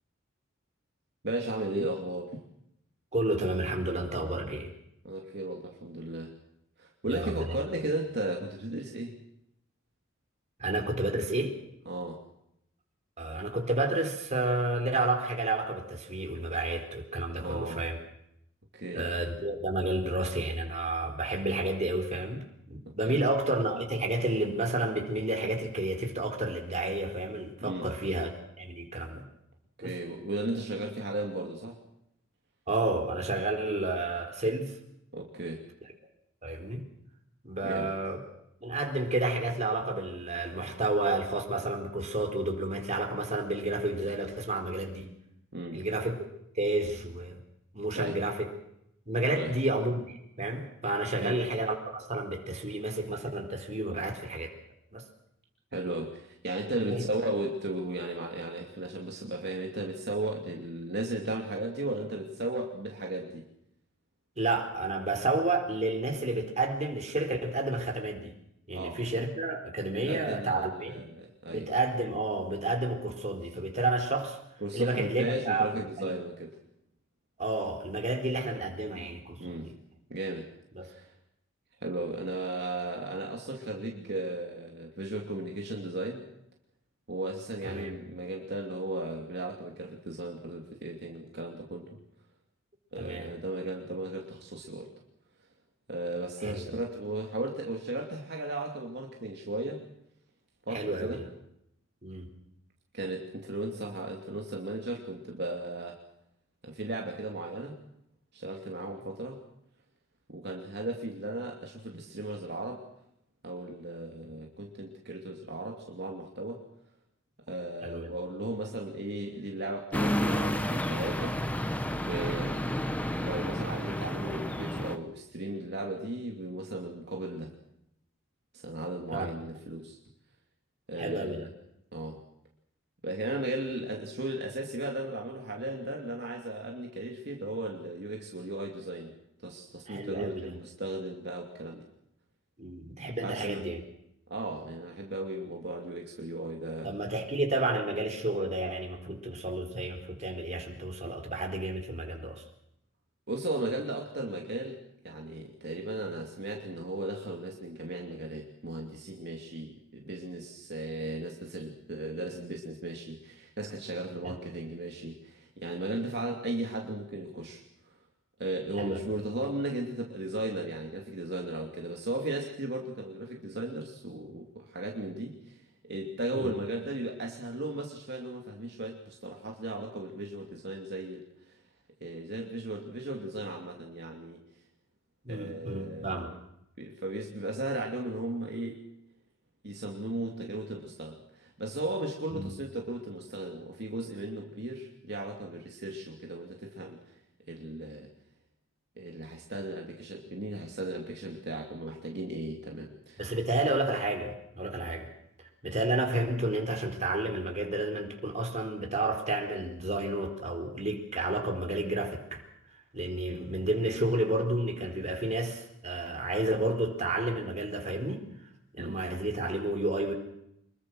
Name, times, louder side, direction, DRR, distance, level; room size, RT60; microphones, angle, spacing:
voice 1, 1.2-2.4 5.0-6.3 6.8-9.2 11.9-12.2 17.4-17.8 18.7-19.1 22.9-23.2 27.6-27.9 29.8-31.8 35.1-35.6 37.6-37.9 45.5-45.8 47.9-48.2 49.3-49.5 51.1-51.4 55.7-63.5 68.7-69.0 69.9-71.7 74.6-76.6 79.4-79.7 80.1-80.5 80.8-81.1 81.8-86.3 87.1-92.0 92.9-94.9 95.9-99.8 100.7-101.2 102.9-105.9 106.6-107.8 108.3-109.4 110.3-112.8 113.4-116.6 117.5-121.4 122.0-122.6 123.2-127.5 128.5-130.0 130.9-131.5 131.9-132.2 133.0-139.1 139.4-141.8 143.2-143.7 144.3-146.9 153.3-167.6 168.4-181.5 182.0-184.4 185.3-186.3 186.8-188.9 189.6-197.0 197.5-198.1 199.0-203.2 218.8-219.0, right 2 dB, 60° right, 1 dB, 2.8 m, -36 dB
voice 2, 3.1-4.7 7.1-7.6 10.6-11.5 13.2-18.0 18.9-28.3 28.6-29.2 29.8-29.9 32.7-34.7 36.4-36.8 37.4-38.2 38.6-45.1 45.7-46.2 46.5-47.4 47.7-48.5 49.1-54.5 54.9-55.0 56.9-57.0 64.4-68.3 68.7-71.1 71.5-74.4 74.7-76.2 77.4-79.7 80.7-80.9 87.6-88.0 92.9-93.3 96.4-96.7 100.7-101.3 102.0-102.3 114.2-114.3 117.8-118.1 129.1-129.3 131.0-131.5 139.9-140.4 142.6-143.8 146.8-152.4 164.2-164.4 168.8-169.1 176.3-176.5 185.2-186.3 192.3-192.5 203.2-205.1 205.6-212.4 212.9-218.2 218.7-220.1, right 2 dB, 35° right, 3 dB, 4.3 m, -31 dB
sound 1, 119.9-125.0, equal, 10° left, 1.3 m, -31 dB
26.0 x 22.0 x 6.3 m, 0.76 s
head